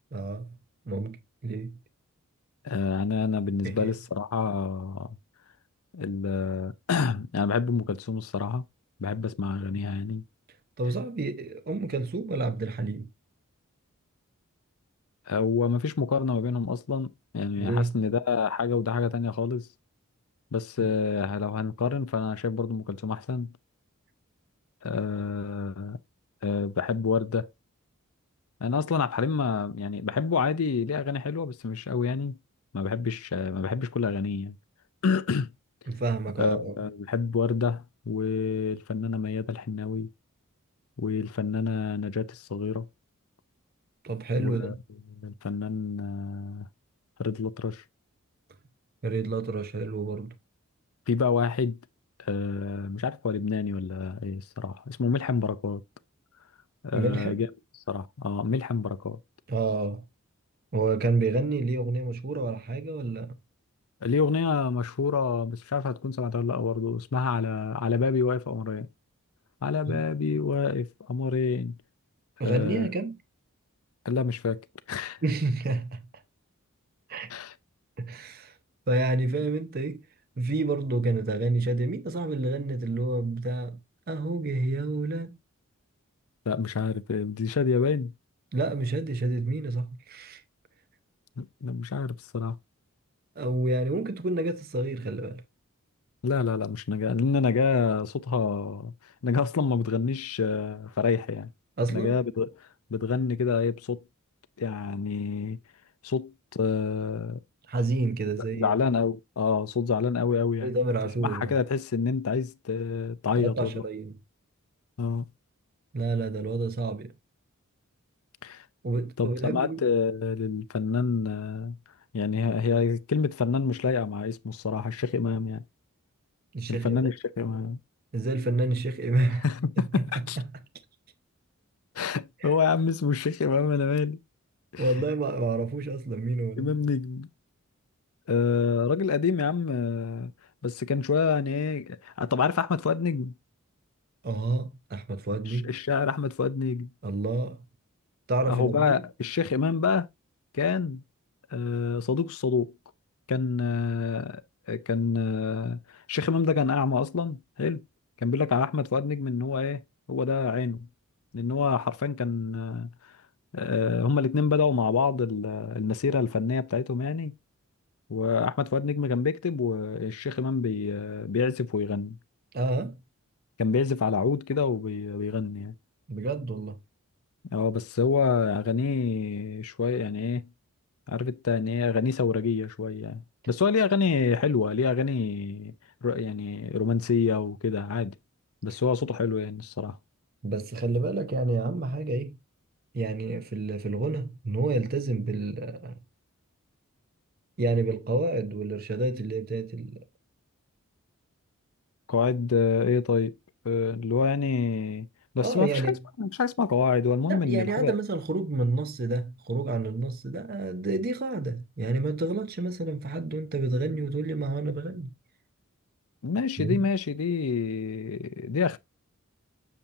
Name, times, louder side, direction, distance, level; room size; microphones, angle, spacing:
voice 1, 0.1-0.6 0.9-1.2 1.4-1.8 3.6-3.9 10.8-13.1 17.6-18.0 20.8-20.9 35.9-36.8 44.0-44.8 49.0-50.3 56.9-57.4 59.5-60.0 60.7-63.3 69.9-70.0 72.4-73.2 75.2-76.0 77.1-77.3 78.0-78.6 78.9-80.1 80.4-83.8 84.1-85.4 88.5-90.4 93.4-95.4 101.8-102.1 107.7-108.8 110.6-111.5 113.4-114.2 115.9-117.1 118.8-119.8 126.5-127.1 128.1-129.5 129.8-130.0 130.4-130.5 132.4-132.5 134.8-136.7 144.2-145.7 147.0-147.6 148.3-149.0 172.5-173.0 176.1-176.8 188.7-188.8 190.4-192.4 192.9-196.0 197.6-200.0 205.4-206.0 207.3-215.1 216.6-216.9, right 2 dB, 40° right, 0.5 m, -29 dB
voice 2, 2.6-5.2 5.9-8.6 9.0-10.2 15.3-19.7 20.5-23.5 24.8-26.0 26.4-27.5 28.6-32.4 32.7-34.6 35.0-35.5 36.4-40.1 41.0-42.9 44.4-44.7 45.2-46.7 47.2-47.8 51.1-51.8 52.2-55.8 56.8-57.5 57.9-59.2 64.0-68.9 69.6-71.8 72.4-72.9 74.1-75.2 77.3-77.5 86.5-88.1 91.4-92.6 96.2-98.9 99.2-101.5 101.9-102.5 102.9-104.0 104.6-105.6 106.0-107.4 108.5-110.7 111.2-113.8 115.0-115.3 118.4-118.6 119.2-121.8 122.1-125.6 126.7-127.8 129.4-130.4 132.0-134.2 134.7-134.8 136.6-137.3 138.3-140.3 140.6-143.3 145.6-146.9 148.5-150.1 150.5-151.0 151.5-152.7 153.3-154.4 154.7-155.8 156.1-157.8 158.2-159.8 160.1-160.9 161.3-162.9 163.5-167.3 168.1-172.2 173.6-175.7 177.5-180.5 181.1-185.7 186.0-188.1 188.6-190.0 202.1-203.3 203.6-205.1 205.3-205.7 206.2-207.9 216.2-218.8, left 5 dB, 75° left, 0.5 m, -27 dB
7.2 x 6.8 x 2.6 m
head